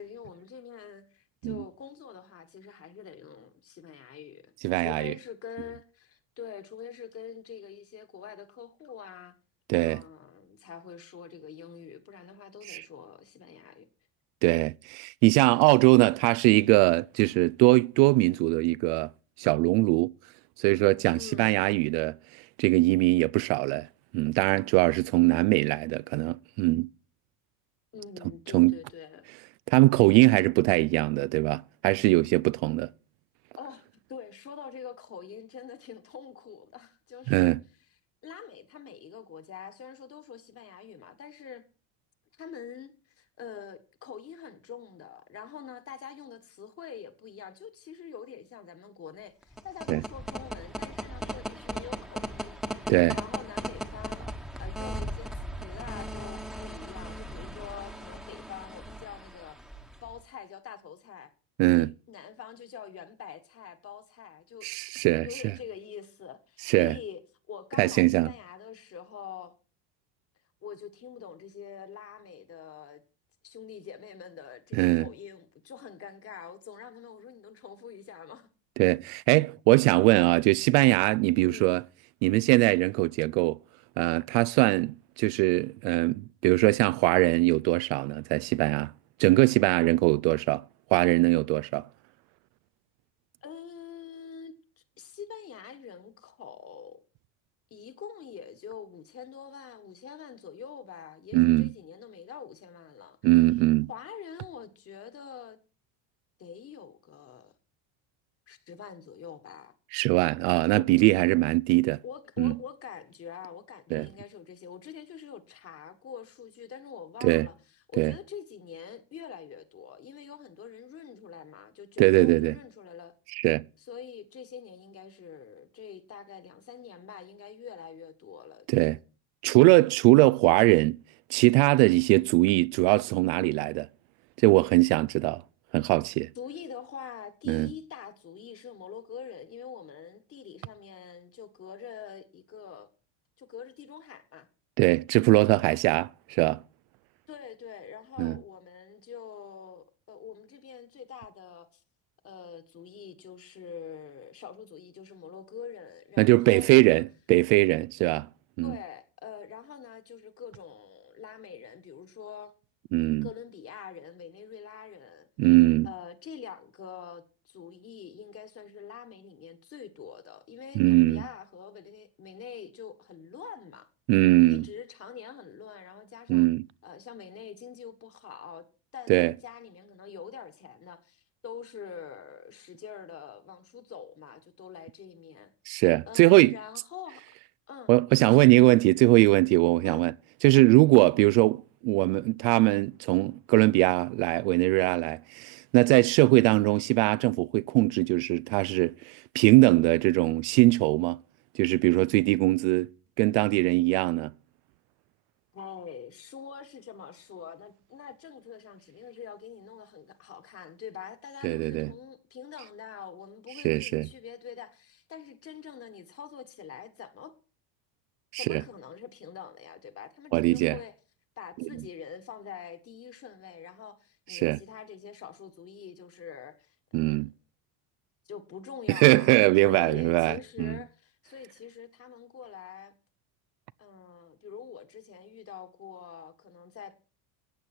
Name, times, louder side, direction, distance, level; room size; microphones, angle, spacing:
voice 1, 0.0-9.3 9.8-13.9 15.9-16.0 21.2-21.6 27.9-29.3 33.6-33.8 34.1-37.6 38.2-41.6 42.3-59.6 60.0-61.3 61.7-64.7 65.2-67.2 67.5-69.5 70.6-73.0 73.4-78.5 81.4-81.7 93.4-94.5 95.0-97.0 97.7-103.2 103.9-105.6 106.4-107.5 108.5-109.7 110.7-110.8 112.0-117.5 117.9-123.1 123.8-129.0 136.3-142.9 143.4-144.5 147.3-151.8 152.2-157.0 158.6-162.5 163.2-165.3 165.8-173.9 174.4-176.5 176.8-178.6 178.9-185.5 186.1-187.2 187.7-187.9 189.8-190.0 205.5-217.3 218.4-220.9 221.4-227.3 228.3-229.4 229.6-232.9 233.8-237.0, left 8 dB, 35° left, 1.6 m, -44 dB
voice 2, 4.6-5.1 9.7-10.0 12.7-12.8 14.4-19.1 19.4-20.1 20.6-22.2 22.6-23.9 24.1-26.9 28.5-28.7 29.7-32.9 37.3-37.6 49.9-50.0 52.9-53.2 61.6-61.9 64.6-65.3 66.7-67.0 67.8-68.3 74.7-75.1 78.8-81.8 82.2-83.6 84.0-88.9 89.2-90.6 90.9-91.9 101.3-101.7 103.2-103.9 109.9-112.0 112.4-112.5 113.9-114.1 117.2-117.5 118.0-118.1 122.0-122.5 123.3-123.6 128.7-129.0 129.4-131.0 131.3-133.9 134.4-135.4 135.7-136.3 137.5-137.7 144.8-146.6 148.2-148.4 156.2-158.3 158.6-158.8 162.9-163.3 165.4-165.9 170.8-171.2 174.1-174.6 176.3-176.6 179.1-179.3 185.7-186.5 187.9-190.1 190.4-201.2 201.6-202.9 203.2-204.3 211.4-211.9 213.6-214.1 218.3-218.6 220.3-220.8 224.3-224.6 226.9-227.3 228.9-230.7, right 22 dB, 65° right, 0.5 m, -21 dB
sound 1, 49.4-60.2, equal, ahead, 1.2 m, -38 dB
14.5 x 8.8 x 4.4 m
cardioid pair, 145°, 41 cm